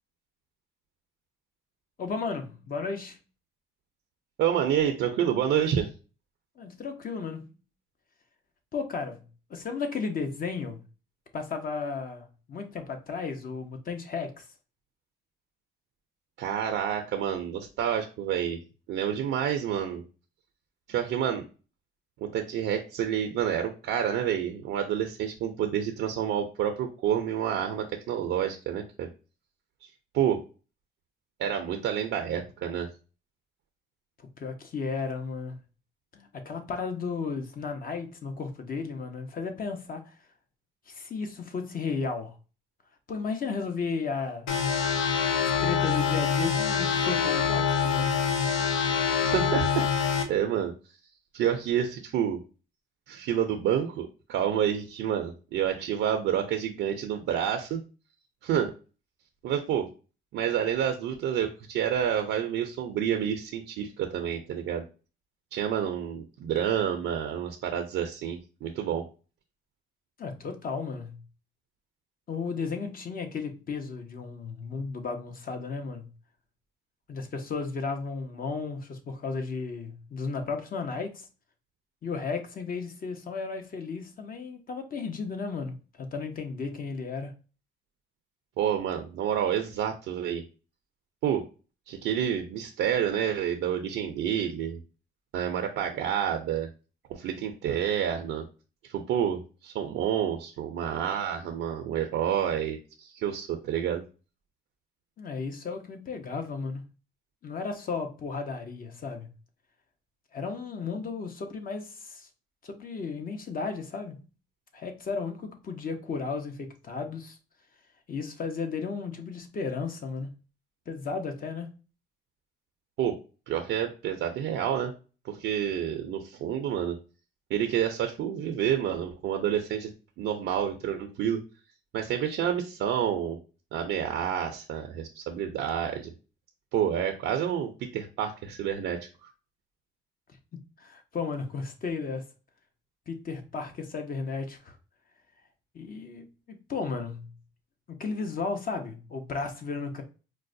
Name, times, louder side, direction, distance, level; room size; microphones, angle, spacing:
voice 1, 2.0-3.2 6.6-7.6 8.7-9.2 9.5-10.8 11.3-14.5 34.4-35.6 36.1-40.1 40.9-42.4 43.1-44.5 45.4-48.2 70.2-71.2 72.3-76.1 77.1-81.3 82.0-87.3 105.2-106.9 107.4-109.3 110.3-112.3 112.6-114.3 114.7-117.4 118.1-120.3 120.9-121.7 140.5-142.3 143.1-144.8 145.7-147.3 147.9-150.0, left 4 dB, 45° left, 0.7 m, -34 dB
voice 2, 4.4-5.9 16.4-18.6 18.9-20.0 20.9-21.4 22.2-29.1 30.1-30.4 31.4-32.9 49.2-50.7 51.3-52.4 53.1-57.8 58.4-58.7 59.4-59.9 60.3-64.8 65.5-69.1 88.6-90.4 91.2-91.4 91.9-94.8 95.3-96.7 97.1-98.4 98.8-104.0 123.0-123.2 123.5-124.9 125.2-127.0 127.5-129.9 130.2-131.4 131.9-133.4 133.7-136.1 136.7-139.3, right 9 dB, 80° right, 0.5 m, -29 dB
sound 1, 44.5-50.2, left 6 dB, 90° left, 0.6 m, -25 dB
4.6 x 2.1 x 2.5 m
cardioid pair, 90°, 20 cm